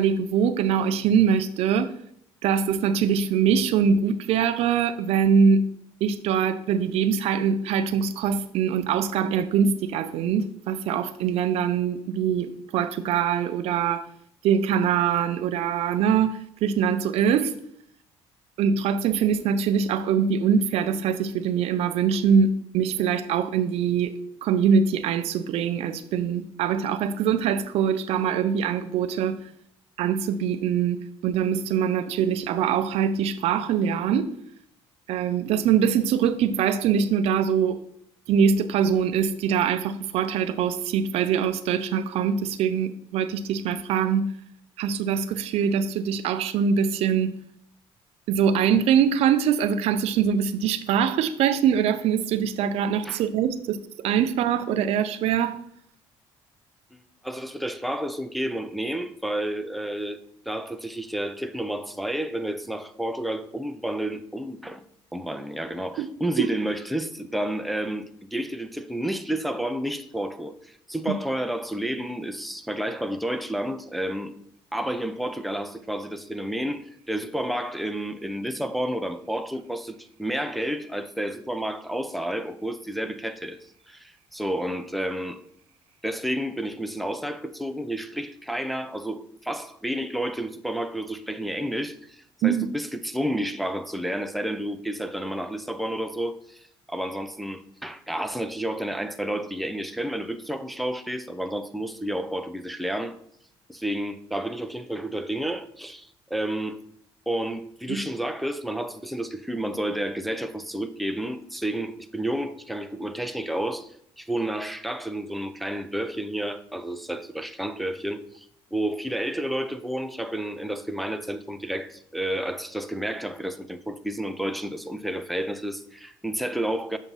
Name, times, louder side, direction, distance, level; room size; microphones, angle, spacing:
voice 1, 0.0-1.9 2.4-5.6 6.0-14.1 14.4-17.5 18.6-24.1 24.4-29.4 30.0-34.3 35.1-37.8 38.3-44.3 44.8-47.3 48.3-53.8 54.0-55.6 66.0-66.1 66.4-66.5 92.4-92.7 107.9-108.0, right 7 dB, 75° right, 0.5 m, -23 dB
voice 2, 56.9-60.2 60.5-64.8 65.1-68.0 68.3-74.3 74.7-83.6 83.9-85.4 86.0-103.2 103.7-106.8 107.3-113.9 114.2-127.0, right 1 dB, ahead, 0.4 m, -30 dB
7.0 x 2.7 x 5.4 m
cardioid pair, 90°, 11 cm